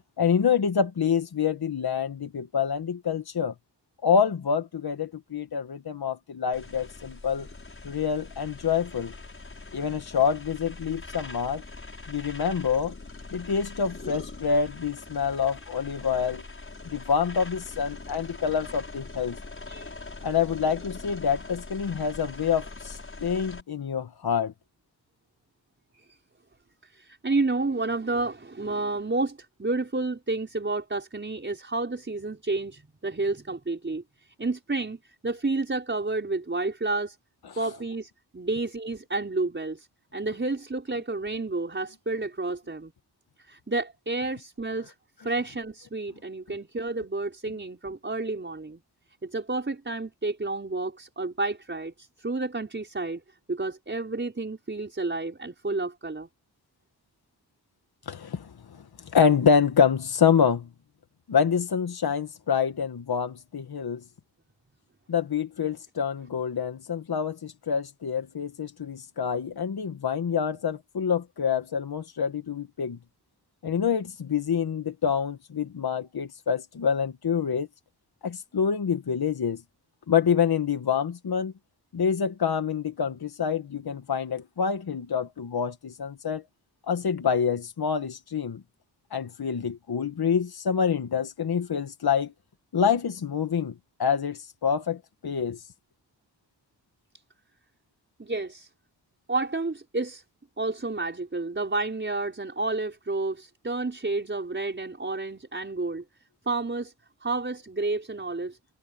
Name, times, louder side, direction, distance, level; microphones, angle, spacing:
voice 1, 0.2-3.5 4.0-7.5 7.8-9.1 9.7-11.6 12.1-12.9 13.3-16.4 16.9-19.4 20.2-24.5 37.5-37.6 58.1-58.5 59.1-60.7 61.3-64.0 65.1-73.0 73.6-77.7 78.2-79.6 80.1-81.5 81.9-86.4 86.9-88.6 89.1-92.3 92.7-93.7 94.0-95.6, left 7 dB, 60° left, 1.8 m, -26 dB
sound 1, 6.5-23.6, left 3 dB, 30° left, 6.0 m, -42 dB
voice 2, 26.8-37.2 37.6-39.9 40.1-42.9 43.4-44.9 45.2-48.8 49.2-53.2 53.5-56.3 98.2-98.7 99.3-100.2 100.6-106.0 106.4-106.9 107.2-108.6, right 3 dB, 25° right, 5.1 m, -30 dB
wide cardioid pair, 115°, 43 cm